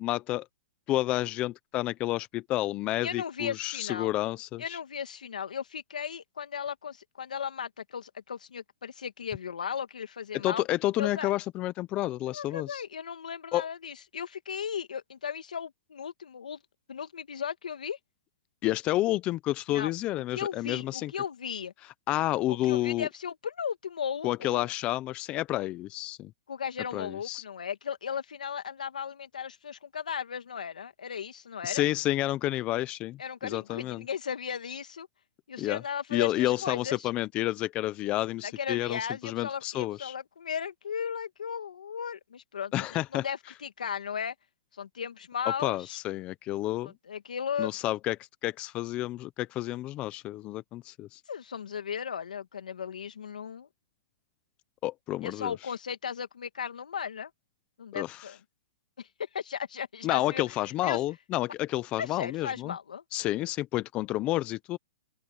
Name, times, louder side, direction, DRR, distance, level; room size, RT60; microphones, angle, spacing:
voice 1, 0.0-0.5 0.9-4.8 10.4-12.8 13.5-13.6 18.6-21.1 22.1-23.1 24.2-26.3 26.9-27.4 31.6-34.0 35.6-35.8 36.1-40.1 42.7-43.2 45.6-46.9 47.6-48.2 48.4-51.2 54.8-55.6 57.9-58.2 60.0-62.8 63.1-64.8, left 16 dB, 25° left, 0.9 m, -30 dB
voice 2, 3.0-4.1 4.6-10.6 11.0-11.3 12.3-16.6 16.9-18.0 19.7-19.9 20.3-21.7 22.5-24.7 26.5-31.8 33.2-35.1 35.5-37.1 38.4-42.7 43.1-44.3 44.8-46.0 46.9-47.7 51.3-53.7 55.2-57.3 57.8-58.4 59.0-60.4 60.8-61.0 62.0-63.0, left 7 dB, 85° left, 2.2 m, -36 dB
open air
hypercardioid pair, 145°, 4 cm